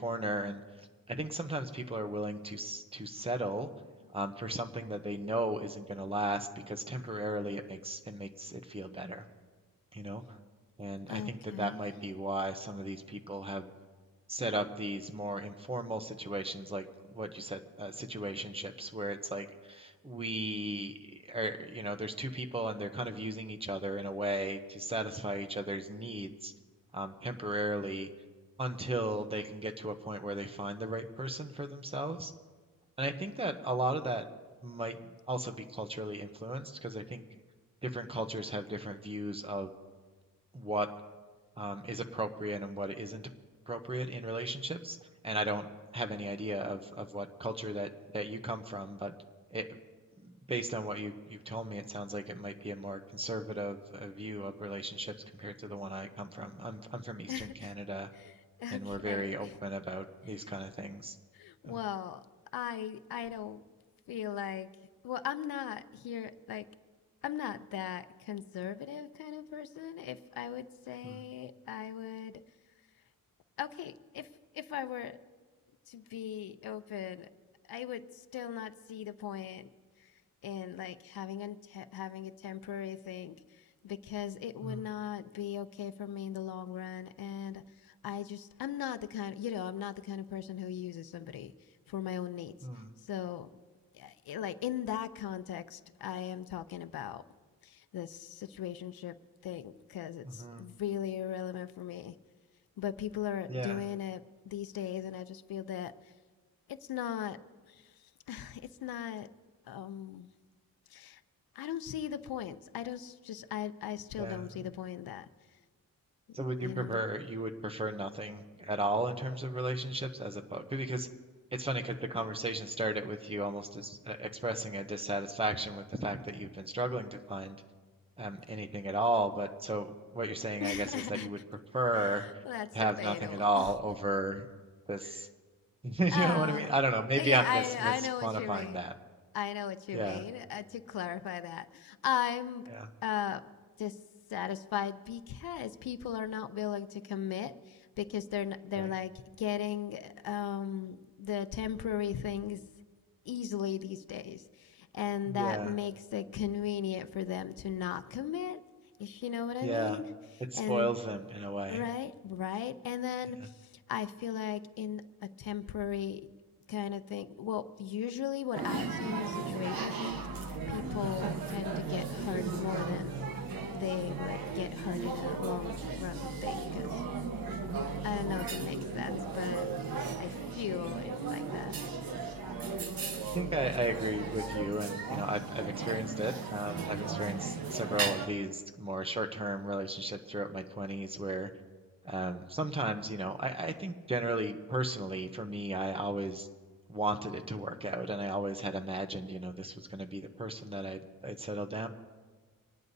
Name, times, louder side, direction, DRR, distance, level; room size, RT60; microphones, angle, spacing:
voice 1, 0.0-3.7 4.1-9.3 9.9-10.4 10.8-13.7 14.3-16.8 17.1-26.5 26.9-28.1 28.6-32.3 33.0-34.2 34.6-37.2 37.8-39.7 40.5-40.9 41.6-43.3 43.7-45.0 45.2-49.1 49.5-49.7 50.2-55.1 55.4-58.1 58.7-61.2 61.6-61.8 71.0-71.2 84.6-84.8 92.6-92.9 100.2-100.7 103.5-103.8 114.2-114.5 116.3-121.1 121.5-127.6 128.2-131.4 131.7-132.4 132.7-134.5 134.9-135.3 135.8-137.9 138.2-138.9 139.9-140.2 142.7-142.9 148.8-148.9 155.3-155.7 159.6-160.0 160.5-161.8 163.4-163.5 183.3-191.5 192.0-196.5 196.9-201.9, right 1 dB, 15° right, 8 dB, 0.8 m, -35 dB
voice 2, 11.1-11.8 57.3-57.7 58.2-58.3 58.6-59.5 61.3-62.2 62.5-63.6 64.1-64.7 65.0-66.7 67.2-72.4 73.6-74.3 74.5-75.2 75.9-77.3 77.7-79.7 80.4-83.4 83.8-91.5 91.9-92.5 93.0-93.5 93.9-97.2 97.6-99.1 99.4-102.1 102.8-104.2 104.5-105.9 106.7-107.4 107.7-107.8 108.3-109.3 109.7-110.3 110.9-111.2 111.5-115.3 116.6-117.0 130.6-131.3 132.0-132.7 133.0-133.7 135.0-135.2 136.1-136.7 137.2-138.8 139.3-142.6 143.0-143.4 143.8-144.0 144.3-149.1 149.4-152.6 153.3-158.6 159.0-160.0 160.5-160.9 161.7-166.2 166.7-173.2 173.7-177.1 178.0-179.7 180.2-181.8, left 10 dB, 85° left, 12 dB, 0.7 m, -37 dB
sound 1, 168.5-188.3, right 5 dB, 75° right, 1.2 m, -36 dB
sound 2, 170.1-184.6, left 4 dB, 30° left, 1.3 m, -49 dB
25.0 x 19.0 x 2.7 m, 1.4 s
wide cardioid pair, 170°, 35 cm